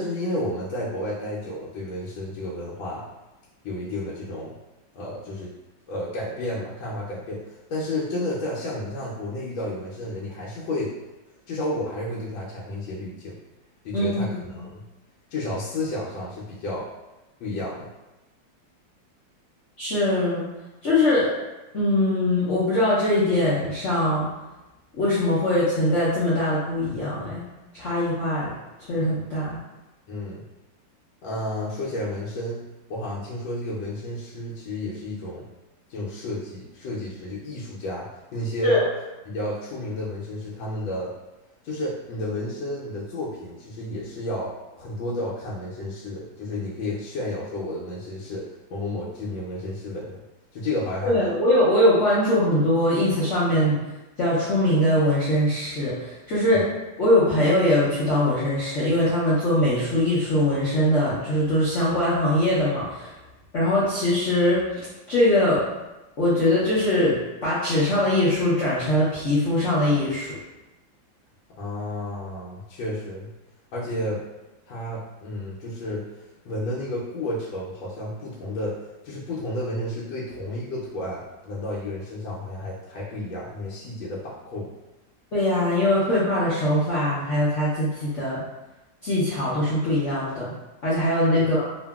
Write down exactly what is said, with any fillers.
是因为我们在国外待久了，对纹身这个文化有一定的这种呃，就是呃改变嘛，看法改变。但是真的在像你像国内遇到有纹身的人，你还是会，至少我还是会对他产生一些滤镜，就觉得他可能至少思想上是比较不一样的。是，就是，嗯，我不知道这一点上为什么会存在这么大的不一样，哎，差异化确实很大。嗯，啊，说起来纹身，我好像听说这个纹身师其实也是一种这种设计设计师，就艺术家，那些比较出名的纹身师，他们的就是你的纹身，你的作品其实也是要很多都要看纹身师的，就是你可以炫耀说我的纹身是某某某知名纹身师纹的，就这个好像还蛮对，我有我有关注很多 ins 上面比较出名的纹身师，就是我有朋友也有去当纹身师，因为他们做美术、艺术、纹身的，就是都是相关行业的嘛。然后其实这个我觉得就是把纸上的艺术转成了皮肤上的艺术。啊，确实，而且它嗯，就是纹的那个过程，好像不同的，就是不同的纹身师对同一个图案纹到一个人身上，好像还还不一样，因为细节的把控。对呀，因为绘画的手法还有他自己的技巧都是不一样的，而且还有那个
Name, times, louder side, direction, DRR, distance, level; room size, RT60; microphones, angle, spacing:
voice 1, 0.0-3.1 3.6-4.5 4.9-5.5 5.9-10.9 11.5-13.4 13.8-14.8 15.3-16.9 17.4-17.9 30.1-30.4 31.2-32.6 32.9-35.5 35.9-38.1 38.3-38.8 39.3-41.1 41.6-50.2 50.5-51.3 56.5-56.7 71.5-73.3 73.7-74.2 74.7-76.0 76.4-78.8 79.0-84.7 91.4-91.5, left 1 dB, 90° left, -7 dB, 1.4 m, -31 dB
voice 2, 13.9-14.4 19.8-20.5 20.8-21.3 21.7-24.3 25.0-27.4 27.7-28.5 28.9-29.6 38.6-38.8 51.0-53.8 54.2-56.7 57.0-63.1 63.5-64.6 65.1-65.6 66.2-70.3 85.3-88.4 89.0-90.5 90.8-91.6, left 1 dB, 70° left, -10 dB, 0.7 m, -22 dB
2.8 x 2.6 x 2.2 m, 1.0 s
omnidirectional pair, 2.1 m